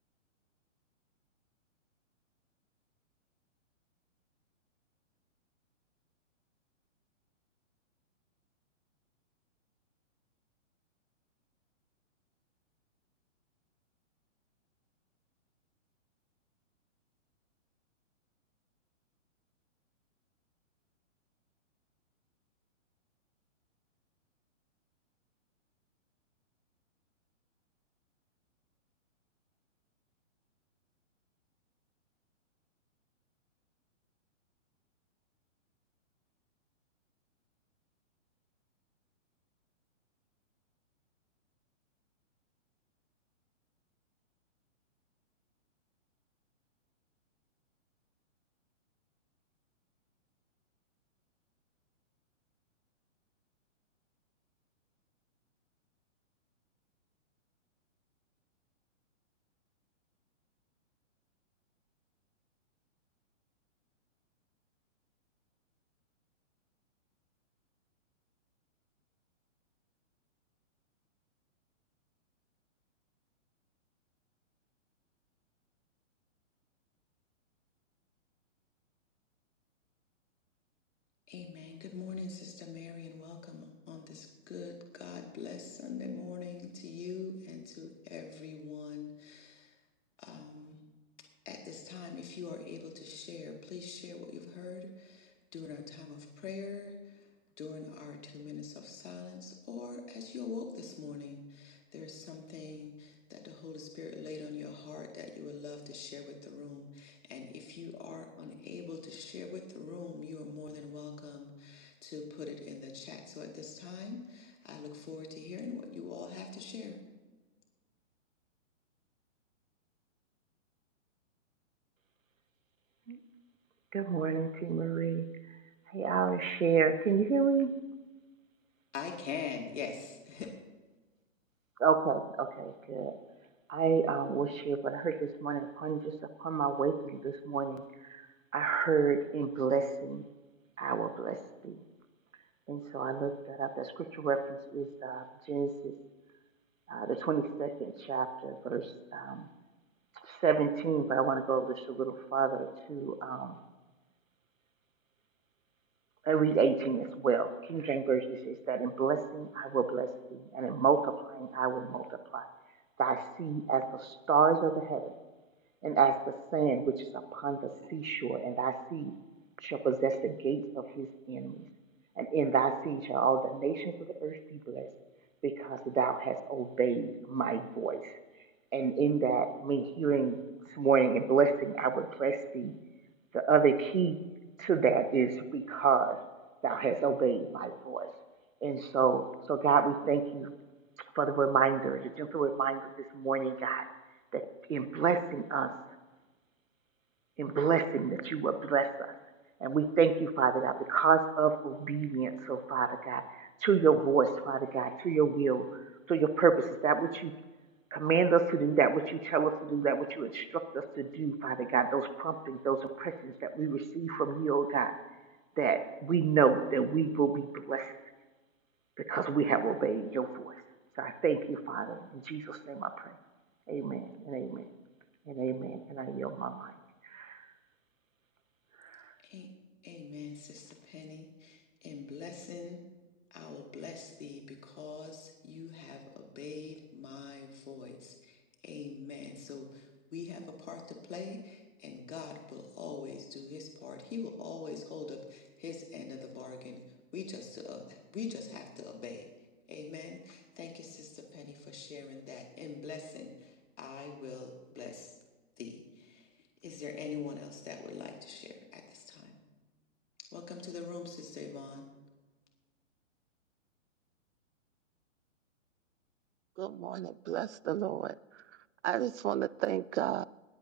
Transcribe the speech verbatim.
Amen. Good morning, Sister Mary, and welcome on this good, God-blessed Sunday morning to you and to everyone. Um, at this time, if you are able to share, please share what you've heard during our time of prayer, during our two minutes of silence, or as you awoke this morning. There's something that the Holy Spirit laid on your heart that you would love to share with the room. And if you are unable to share with the room, you are more than welcome to put it in the chat. So at this time, I look forward to hearing what you all have to share. Good morning, T. Marie. Hey, I'll share. Can you hear me? I can, yes. Okay, okay, good. I um, will share what I heard this morning. Upon just upon my waking this morning, I heard, "In blessing, I will bless thee." And so I looked that up. The scripture reference is uh, Genesis, uh, the twenty-second chapter, verse um, seventeen. But I want to go just a little farther to. Um, I read eighteen as well. King James Version says that, "In blessing I will bless thee, and in multiplying I will multiply thy seed as the stars of the heaven, and as the sand which is upon the seashore. And thy seed shall possess the gates of his enemies. And in thy seed shall all the nations of the earth be blessed, because thou hast obeyed my voice." And in that, me hearing this morning, "In blessing I will bless thee," the other key to that is because thou hast obeyed my voice. And so, so God, we thank you for the reminder, the gentle reminder this morning, God, that in blessing us, in blessing that you will bless us. And we thank you, Father God, because of obedience, so Father God, to your voice, Father God, to your will, to your purposes, that which you command us to do, that which you tell us to do, that which you instruct us to do, Father God, those promptings, those impressions that we receive from you, oh God, that we know that we will be blessed because we have obeyed your voice. So I thank you, Father. In Jesus' name I pray. Amen and amen and amen. And I yield my mic. Amen, Sister Penny. In blessing, I will bless thee because you have obeyed my voice. Amen. So we have a part to play, and God will always do his part. He will always hold up his end of the bargain. We just uh, we just have to obey. Amen. Thank you, Sister Penny, for sharing that. In blessing, I will bless thee. Is there anyone else that would like to share at this time? Welcome to the room, Sister Yvonne. Good morning. Bless the Lord. I just want to thank God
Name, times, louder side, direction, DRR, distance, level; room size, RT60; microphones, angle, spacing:
voice 1, 81.3-89.8 90.2-90.8 91.5-97.3 97.6-117.0 128.9-130.5 229.2-229.5 229.8-232.8 233.3-249.3 249.7-255.1 255.6-259.4 260.2-261.9, left 5 dB, 65° left, 2 dB, 2.1 m, -44 dB
voice 2, 123.9-125.2 125.9-127.8 131.8-133.1 133.7-136.1 136.4-138.3 138.5-140.3 140.8-141.4 141.6-141.8 142.7-145.9 146.9-149.5 150.2-153.6 156.2-162.5 163.0-165.2 165.8-169.1 169.6-171.6 172.2-173.9 174.2-174.9 175.4-178.2 178.7-180.4 180.7-182.7 183.3-184.2 184.6-186.2 186.6-188.1 188.6-190.5 191.1-193.9 194.3-195.7 197.4-199.1 199.6-205.8 206.1-207.3 207.9-214.9 215.6-217.9 219.0-220.6 220.9-223.2 223.7-224.6 225.3-226.7 227.0-227.4 228.8-229.1, right 6 dB, 85° right, 11 dB, 1.3 m, -30 dB
voice 3, 266.6-268.1 268.8-270.3, right 12 dB, 60° right, 22 dB, 0.5 m, -33 dB
20.5 x 14.0 x 2.7 m, 1.2 s
hypercardioid pair, 135°, 39 cm